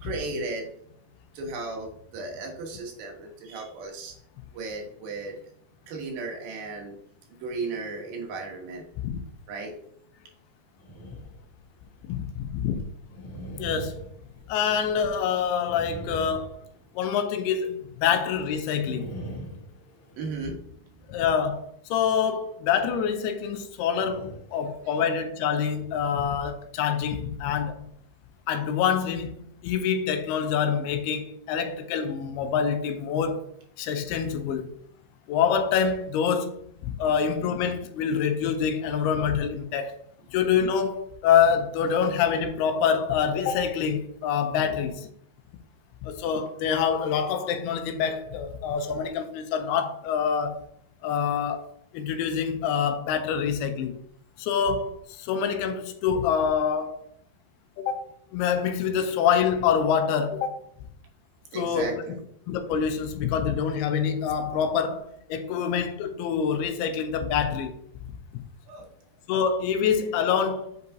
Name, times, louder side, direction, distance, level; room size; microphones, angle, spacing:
voice 1, 0.0-0.7 1.3-4.1 4.5-5.4 5.9-7.0 7.3-8.8 9.5-9.7 20.2-20.7 44.6-44.8 61.5-62.2 68.7-68.9, right 3 dB, 70° right, 2.9 m, -35 dB
sound 1, 10.8-11.5 11.9-12.0 13.0-14.9 15.5-17.2 18.7-20.5 23.8-24.6 25.0-25.2 25.9-26.3, right 1 dB, 55° left, 2.8 m, -41 dB
voice 2, 12.1-12.8 13.6-14.0 14.5-16.6 17.0-19.2 21.1-27.9 28.5-33.5 33.8-34.7 35.3-40.0 40.3-45.1 46.0-50.6 51.0-51.7 51.9-54.0 54.4-57.0 57.8-58.0 58.3-60.7 61.5-62.0 62.5-67.8 69.3-70.7, left 7 dB, 85° left, 2.6 m, -26 dB
7.9 x 5.4 x 2.7 m
omnidirectional pair, 4.6 m